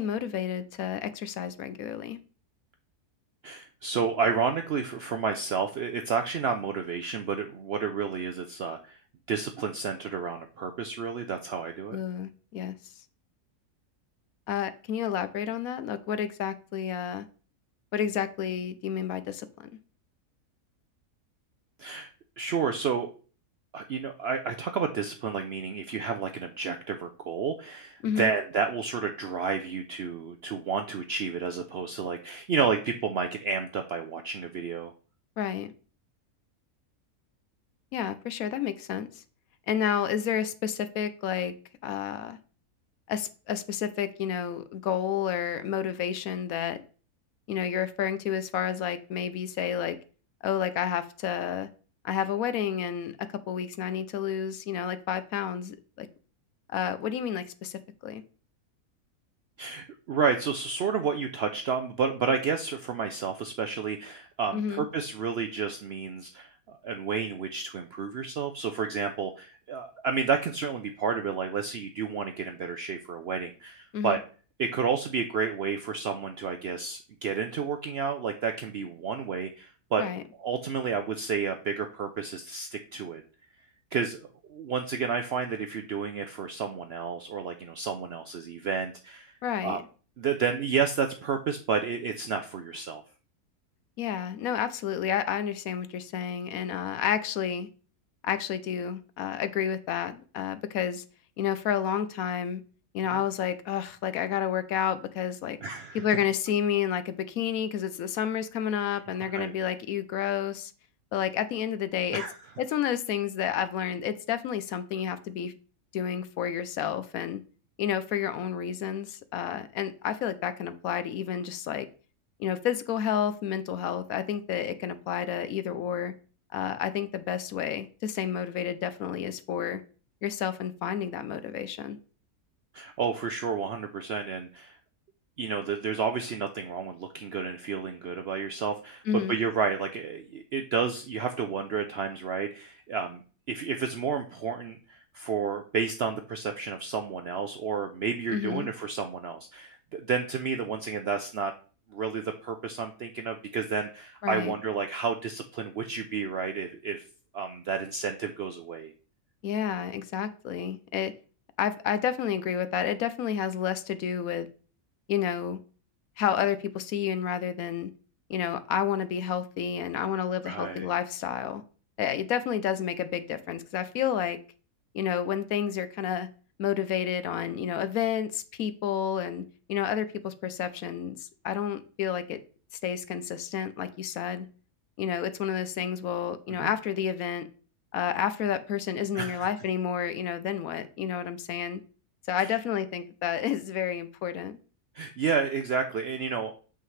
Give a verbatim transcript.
Motivated to exercise regularly? So ironically for, for myself, it, it's actually not motivation, but it, what it really is, it's uh, discipline centered around a purpose. Really, that's how I do it. Ooh, yes. Uh, can you elaborate on that? Like, what exactly, uh, what exactly do you mean by discipline? Sure. So, uh, you know, I, I talk about discipline, like meaning if you have like an objective or goal, Mhm. then that will sort of drive you to to want to achieve it, as opposed to like, you know, like people might get amped up by watching a video. Right. Yeah, for sure, that makes sense. And now is there a specific, like, uh, a s a specific, you know, goal or motivation that, you know, you're referring to as far as, like, maybe say, like, "Oh, like, I have to I have a wedding in a couple weeks and I need to lose, you know, like, five pounds." Like, uh, what do you mean, like, specifically? Right. So, so sort of what you touched on, but but I guess for myself especially, um, Mhm. purpose really just means uh, a way in which to improve yourself. So, for example, uh, I mean that can certainly be part of it. Like, let's say you do want to get in better shape for a wedding, but Mhm. it could also be a great way for someone to, I guess, get into working out. Like that can be one way, but Right. ultimately, I would say a bigger purpose is to stick to it. Because once again, I find that if you're doing it for someone else or like you know someone else's event, um, Right. th then yes, that's purpose, but it it's not for yourself. Yeah, no, absolutely. I, I understand what you're saying, and uh, I actually, I actually do uh, agree with that uh, because you know, for a long time, you know, I Mhm. was like, ugh, like I gotta work out because like people are gonna see me in like a bikini because it's the summer's coming up, and they're gonna Right. be like, ew, gross. But like at the end of the day, it's it's one of those things that I've learned. It's definitely something you have to be doing for yourself, and you know, for your own reasons. Uh, and I feel like that can apply to even just like you know, physical health, mental health. I think that it can apply to either or. Uh, I think the best way to stay motivated definitely is for yourself and finding that motivation. Oh, for sure, one hundred percent, and, you know, th there's obviously nothing wrong with looking good and feeling good about yourself, but but Mhm. you're right, like, it it does you have to wonder at times, right, um, if if it's more important for based on the perception of someone else, or maybe you're doing it Mhm. for someone else, th then to me, the once again, that's not really the purpose I'm thinking of, because then I Right. wonder, like, how disciplined would you be, right, if if, um, that incentive goes away? Yeah, exactly. It I've I definitely agree with that. It definitely has less to do with, you know, how other people see you and rather than, you know, I want to be healthy and I want to live a healthy Right. lifestyle. Uh, It definitely does make a big difference because I feel like, you know, when things are kind of motivated on, you know, events, people and, you know, other people's perceptions, I don't feel like it stays consistent like you said. You know, it's one of those things, well, you know, Mhm. after the event uh, after that person isn't in your life anymore, you know, then what? You know what I'm saying? So I definitely think that that is very important. Yeah, exactly. And you know,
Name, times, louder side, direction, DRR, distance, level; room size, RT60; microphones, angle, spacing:
voice 1, 0.0-2.2 11.9-12.8 14.5-17.3 17.9-19.5 28.0-28.3 35.4-35.7 37.9-39.1 39.7-41.5 41.8-42.4 43.1-46.8 47.5-50.0 50.4-51.7 52.0-56.1 56.7-58.2 64.5-64.8 73.9-74.2 80.0-80.2 89.4-89.8 94.0-97.7 98.2-101.0 101.4-102.6 102.9-105.6 105.9-110.7 111.1-112.2 112.6-115.5 115.9-117.4 117.8-121.9 122.4-126.1 126.5-129.8 130.2-132.0 139.1-139.3 148.3-148.7 154.2-154.5 159.4-161.1 161.6-164.5 165.1-165.6 166.2-167.9 168.3-171.6 172.0-174.4 174.9-176.3 176.6-182.4 182.8-184.5 185.0-187.5 187.9-191.8 192.3-194.6, left 9 dB, 70° left, 13 dB, 1.0 m, -30 dB
voice 2, 3.4-9.0 9.3-12.0 21.8-22.1 22.4-23.1 23.7-34.9 59.6-74.2 74.6-80.1 80.4-83.2 83.9-84.2 84.5-89.3 89.6-89.8 90.2-93.0 105.6-106.0 109.2-109.5 112.1-112.4 132.7-134.8 135.4-143.2 143.5-151.5 151.9-157.0 157.3-158.9 170.4-170.9 186.5-186.7 189.1-189.5 192.4-192.6 194.9-196.6, right 6 dB, 70° right, 6 dB, 0.6 m, -31 dB
7.3 x 5.6 x 3.2 m, 0.39 s
omnidirectional pair, 1.6 m